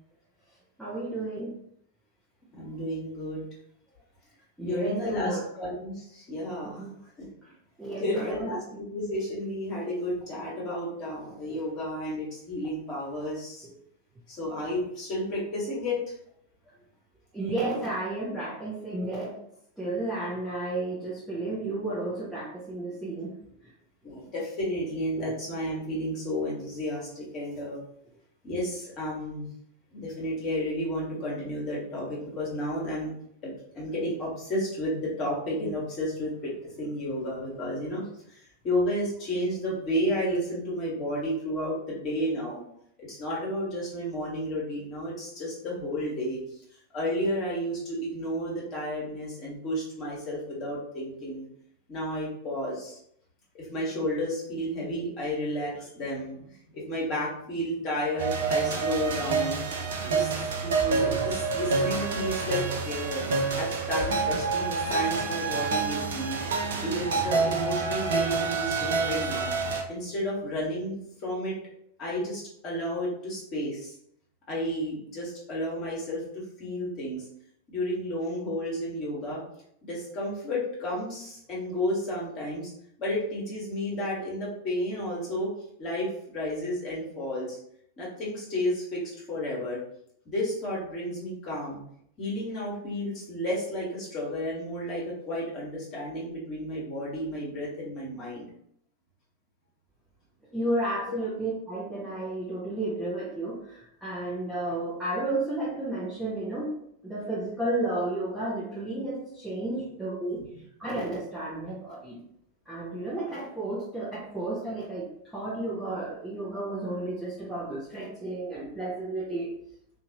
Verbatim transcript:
How are you doing? I'm doing good. During Yes, the so last one, yeah, yes, during the last so conversation, we had a good chat about uh, yoga and its healing powers. So, are you still practicing it? yes, I am practicing it still, and I just believe you were also practicing the same. Yeah, definitely, and that's why I'm feeling so enthusiastic. And uh, yes, um, definitely, I really want to continue that topic because now I'm I'm getting obsessed with the topic and obsessed with practicing yoga because you know yoga has changed the way I listen to my body throughout the day now. It's not about just my morning routine now, it's just the whole day. Earlier, I used to ignore the tiredness and pushed myself without thinking. Now I pause. If my shoulders feel heavy, I relax them. If my back feel tired, I slow down. This, mm, this listening to me self-care. I've started trusting the signs my body gives me. Even the emotional weight feels different now. Instead of running from it, I just allow it to space. I just allow myself to feel things. During long holds in yoga, discomfort comes and goes sometimes, but it teaches me that in the pain also life rises and falls. Nothing stays fixed forever. This thought brings me calm. Healing now feels less like a struggle and more like a quiet understanding between my body, my breath, and my mind. You are absolutely right, and I totally agree with you. And uh, I would also like to mention, you know, the physical uh, yoga literally has changed the way I understand my body. And you know, like at first, uh, at first, I like I thought yoga yoga was only just about the stretching and flexibility,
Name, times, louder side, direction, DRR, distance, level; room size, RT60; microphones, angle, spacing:
voice 1, 0.8-1.5 4.6-5.4 6.6-6.9 7.4-7.5 7.8-8.8 11.5-11.6 17.3-19.4 19.8-23.3 100.5-106.7 107.0-110.4 110.8-112.2 112.7-119.5, right 2 dB, 5° right, -10 dB, 1.0 m, -32 dB
voice 2, 2.5-3.5 4.6-6.9 7.2-7.3 8.0-13.7 14.3-16.0 24.0-27.8 28.4-29.5 29.9-33.1 33.4-38.0 38.3-42.6 43.0-46.4 46.9-51.5 51.9-53.0 53.5-59.6 60.0-60.3 60.6-63.3 63.5-66.4 66.8-69.5 69.9-71.5 72.0-73.9 74.5-76.2 76.6-77.3 77.7-79.4 79.8-82.7 83.0-85.5 85.8-87.6 88.0-89.8 90.2-91.8 92.2-98.5 101.1-101.2 111.6-111.7, equal, 35° left, -4 dB, 1.5 m, -32 dB
sound 1, 58.2-69.8, right 4 dB, 60° right, 0.5 m, -28 dB
2.8 x 2.6 x 2.8 m, 0.70 s
figure-of-eight pair, 90°, 0 cm